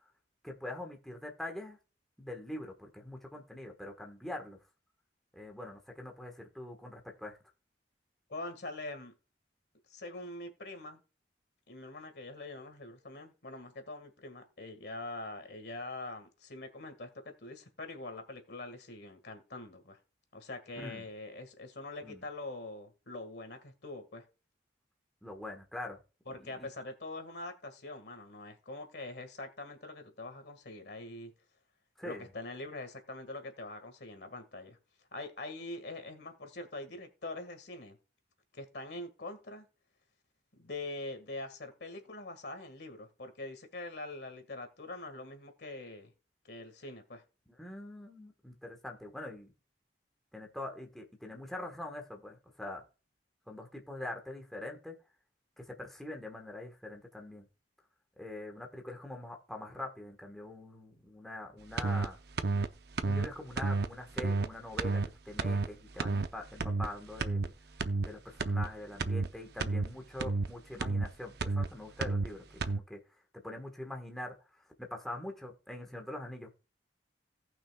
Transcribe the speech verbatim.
Que puedas omitir detalles del libro, porque es mucho contenido, pero cambiarlos. Eh, bueno, no sé qué me puedes decir tú con respecto a esto. Cónchale, según mi prima y mi hermana, que ellas leyeron los libros también, bueno, más que todo mi prima, ella, ella sí me comentó esto que tú dices, pero igual la película le siguió encantando, pues. O sea Mm, que es- eso no le quita mm. lo, lo buena que estuvo, pues. Lo bueno, claro. Porque a Y, pesar de todo es una adaptación, mano, no es como que es exactamente lo que tú te vas a conseguir ahí. sí, Lo que está en el libro es exactamente lo que te vas a conseguir en la pantalla. Hay, hay, es es más, por cierto, hay directores de cine que están en contra de, de hacer películas basadas en libros, porque dice que la, la literatura no es lo mismo que, que el cine, pues. mm, interesante. Bueno, y tiene todo, y, ti- y tiene mucha razón eso, pues. O sea, son dos tipos de arte diferentes que se perciben de manera diferente también. Eh, una película es como más, para más rápido, en cambio un, una, una, un libro es como una, como una serie, como una novela que tú te metes y te vas empa- empapando de, de los personajes, del ambiente y también mucho, mucha imaginación. Eso es lo que me gusta de los libros, que como que te pone mucho a imaginar. Me pasaba mucho en El Señor de los Anillos.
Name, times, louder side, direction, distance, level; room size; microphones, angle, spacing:
voice 1, 0.4-1.8 2.2-4.6 5.3-7.4 20.8-21.0 22.0-22.2 25.2-26.0 26.4-26.7 32.0-32.3 47.6-49.5 50.3-52.8 53.5-54.9 55.6-57.4 58.2-62.2 63.0-67.4 68.0-73.0 73.3-74.3 74.8-76.5, left 1 dB, ahead, 1.4 m, -43 dB
voice 2, 8.3-9.1 9.9-11.0 11.7-20.0 20.3-24.2 26.3-31.3 32.0-34.8 35.1-38.0 38.5-39.7 40.5-46.1 46.4-47.2, left 2 dB, 65° left, 1.9 m, -44 dB
sound 1, 61.8-62.1 62.4-62.7 63.0-63.3 63.6-63.9 64.2-64.5 64.8-65.1 65.4-65.7 66.0-66.3 66.6-66.9 67.2-67.5 67.8-68.1 68.4-68.7 69.0-69.3 69.6-69.9 70.2-70.5 70.8-71.1 71.4-71.7 72.0-72.3 72.6-72.8, right 3 dB, 65° right, 0.7 m, -30 dB
18.0 x 6.0 x 2.3 m
head